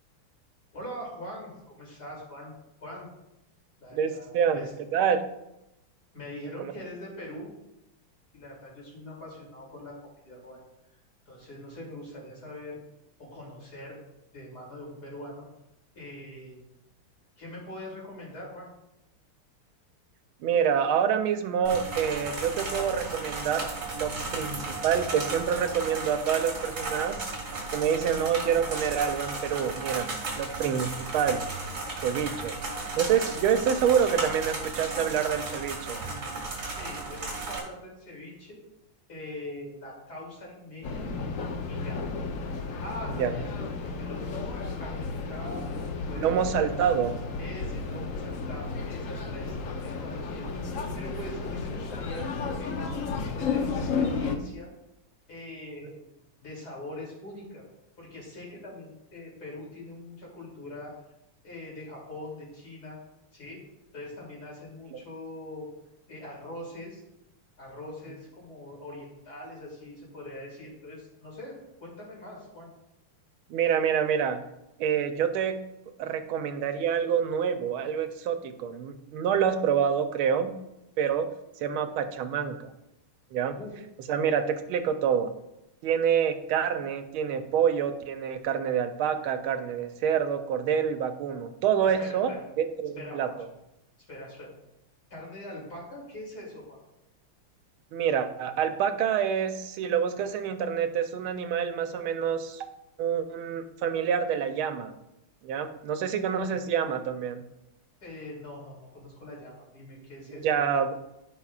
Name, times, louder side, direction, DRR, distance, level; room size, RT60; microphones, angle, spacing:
voice 1, 0.7-2.5 2.8-3.1 3.8-4.7 6.1-7.5 8.3-10.0 10.2-10.6 11.3-12.8 13.2-14.0 14.3-15.5 15.9-16.6 17.4-18.7 36.8-38.6 39.1-41.1 41.7-42.0 42.8-46.9 47.4-49.6 49.8-50.5 50.9-52.8 53.4-54.7 55.3-55.9 56.4-57.7 58.0-60.9 61.4-63.0 63.3-63.6 63.9-65.7 66.1-67.0 67.6-72.7 83.6-83.7 91.8-92.4 92.9-93.3 94.0-94.5 95.1-96.8 108.0-110.7, left 1 dB, 45° left, -4 dB, 3.4 m, -42 dB
voice 2, 3.9-5.2 6.6-6.7 20.4-23.7 23.9-27.2 27.7-30.1 30.3-31.4 32.0-32.6 33.0-36.0 43.1-43.3 46.1-47.1 55.8-55.9 64.9-65.0 73.5-74.4 74.8-75.6 76.0-80.5 81.0-81.3 81.6-82.7 83.3-83.6 84.1-85.3 85.8-92.3 92.6-93.3 97.9-102.7 103.0-104.9 105.4-107.4 110.3-110.9, right 8 dB, 75° right, 8 dB, 1.5 m, -27 dB
sound 1, 21.6-37.6, right 3 dB, 35° right, 2.1 m, -35 dB
sound 2, 40.8-54.4, left 4 dB, 75° left, 0.7 m, -33 dB
14.5 x 5.5 x 2.4 m, 0.88 s
omnidirectional pair, 2.4 m